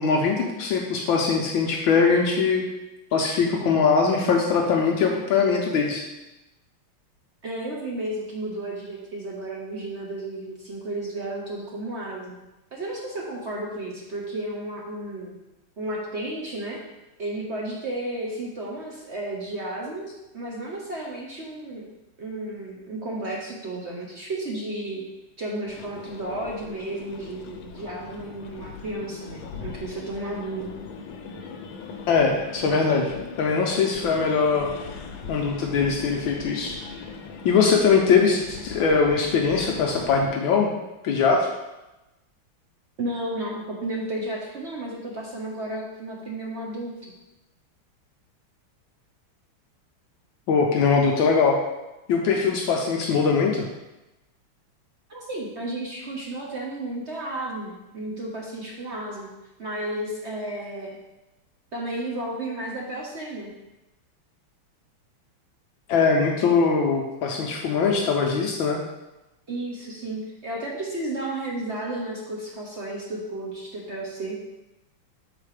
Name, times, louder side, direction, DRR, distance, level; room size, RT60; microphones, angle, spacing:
voice 1, 0.0-2.7 3.1-6.1 32.1-34.7 35.3-36.8 37.4-40.7 41.0-41.5 50.5-51.6 52.1-53.6 65.9-68.8, left 5 dB, 70° left, 1 dB, 1.4 m, -21 dB
voice 2, 7.4-12.4 12.7-15.3 15.8-16.8 17.2-20.1 20.3-21.9 22.2-25.0 25.4-30.7 43.0-47.1 55.1-59.3 59.6-61.0 61.7-63.5 69.5-74.4, right 1 dB, 55° right, -2 dB, 0.8 m, -33 dB
sound 1, 25.7-40.3, left 5 dB, 90° left, 1.7 m, -40 dB
6.6 x 4.2 x 4.9 m, 1.0 s
omnidirectional pair, 2.4 m